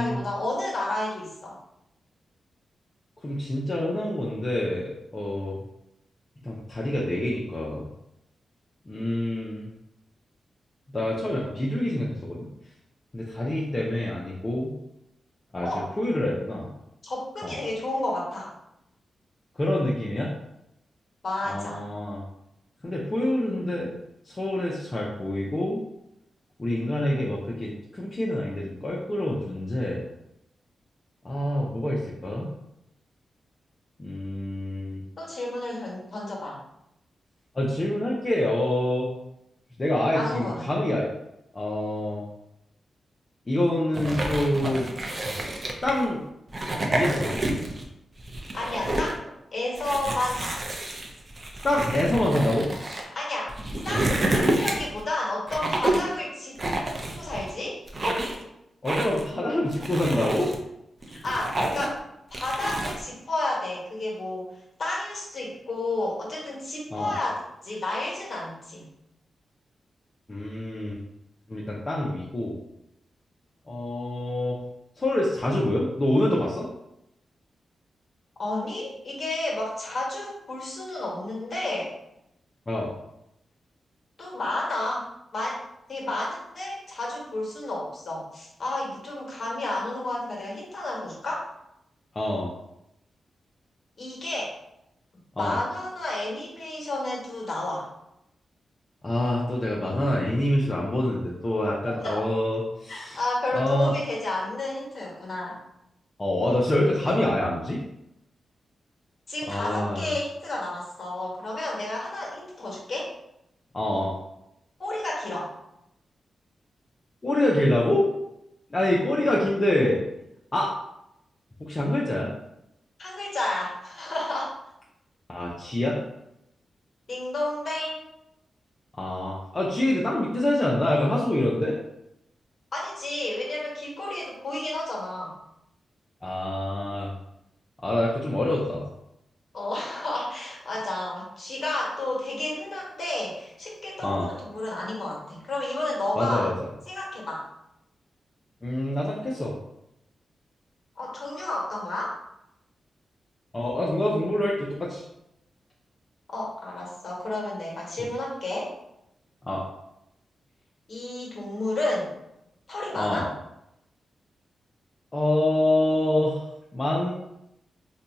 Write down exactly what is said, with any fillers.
보다 어느 나라에도 있어. 그럼 진짜 흔한 건데, 어, 일단 다리가 네 개니까. 음, 나 처음에 약간 비둘기 생각했었거든. 근데 다리 때문에 아니고, 아, 지금 어, 포유를 했구나. 접근이 되게 어, 좋은 것 같아. 그런 느낌이야? 맞아. 아, 근데 포유류인데 서울에서 잘 보이고, 우리 인간에게 막 그렇게 큰 피해는 아닌데 좀 껄끄러운 존재. 아, 뭐가 있을까? 음, 또 질문을 던, 던져봐. 아, 질문할게. 어, 내가 아예 지금 아무거나. 감이 아예, 어, 이거는 좀, 땅, 위에서, 아니야, 땅에서만 사. 땅에서만 산다고? 아니야, 땅이라기보단 어떤 바닥을 짚고 살지? 어떤 바닥을 짚고 산다고? 아, 그러니까 바닥을 짚어야 돼. 그게 뭐 땅일 수도 있고 어쨌든 어, 짚어야지. 날진 않지. 음, 그럼 일단 땅 위고, 어, 서울에서 자주 보여? 너 오늘도 봤어? 아니, 이게 막 자주 볼 수는 없는데 어, 또 많아. 많, 되게 많은데 자주 볼 수는 없어. 아, 이게 좀 감이 안 오는 것 같으니까 내가 힌트 하나 줄까? 어, 이게 어. 만화나 애니메이션에도 나와. 아, 또 내가 만화나 애니메이션 안 보는데 또 약간, 어, 아, 별로 도움이 어, 되지 않는 힌트였구나. 어, 나 진짜 왜 이렇게 감이 아예 안 오지? 지금 다섯 아, 개의 힌트가 남았어. 그러면 내가 하나 힌트 더 줄게. 어, 어. 꼬리가 길어. 꼬리가 길다고? 아니, 꼬리가 긴데, 아, 혹시 한 글자야? 한 글자야. 아, 쥐야? 딩동댕. 아, 아, 쥐 땅 밑에 살지 않나? 약간 하수구 이런데? 아니지. 왜냐면 길거리에도 보이긴 하잖아. 아, 아, 나 약간 좀 어려웠다. 어, 맞아. 쥐가 또 되게 흔한데 쉽게 떠오르는 아, 동물은 아닌 것 같아. 그럼 이번엔 맞아, 너가 맞아. 생각해봐. 음, 나 생각했어. 어, 종류가 어떤 거야? 어, 아, 동가 동물로 할게, 똑같이. 어, 알았어. 그러면 내가 음. 질문할게. 아, 이 동물은 털이 많아? 아, 어, 많,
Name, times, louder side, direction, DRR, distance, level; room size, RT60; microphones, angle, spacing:
voice 1, 0.0-1.6 15.6-15.9 17.0-18.5 21.2-21.8 35.2-36.6 40.1-40.6 48.5-50.6 53.1-56.6 57.1-57.8 61.2-64.5 64.8-68.9 78.4-81.9 84.2-85.1 85.3-85.6 85.9-91.5 94.0-94.6 95.4-97.9 101.8-102.3 102.9-105.6 109.3-113.1 114.8-115.5 123.0-124.5 127.1-128.0 132.7-135.3 139.5-146.5 146.9-147.5 151.0-152.2 156.3-158.7 160.9-162.1 162.7-163.3, left 2 dB, 55° left, -3 dB, 1.2 m, -31 dB
voice 2, 3.2-5.5 6.4-7.8 8.9-9.7 10.9-12.5 13.1-14.7 15.5-15.7 16.0-16.7 17.4-17.6 19.6-20.3 21.5-22.2 22.8-23.9 24.3-25.8 26.6-30.0 31.2-32.5 34.0-35.0 37.5-39.1 39.8-41.1 41.5-42.2 43.5-44.9 45.8-46.2 46.8-47.4 51.6-52.7 58.8-60.5 66.9-67.1 70.3-71.0 71.5-72.6 73.7-74.6 75.0-76.7 82.7-82.9 92.1-92.5 95.4-95.5 99.0-103.2 103.5-103.9 106.2-107.8 109.5-110.1 113.7-114.1 117.2-118.0 118.7-120.0 120.5-120.7 121.6-122.3 125.3-126.0 129.0-131.7 136.2-137.1 137.8-138.8 144.0-144.3 146.2-146.5 148.6-149.5 153.5-155.0 159.5-159.6 163.0-163.3 165.1-166.4 166.7-167.1, left 1 dB, 30° left, -5 dB, 0.6 m, -26 dB
sound 1, 43.9-46.0 46.5-47.8 48.2-49.2 49.8-53.0 53.5-55.0 55.5-56.1 56.6-57.5 57.9-58.4 58.9-59.3 59.7-60.6 61.0-62.0 62.3-63.0, right 1 dB, 40° right, 0.6 m, -29 dB
2.7 x 2.3 x 4.0 m, 0.83 s
cardioid pair, 65°, 0 cm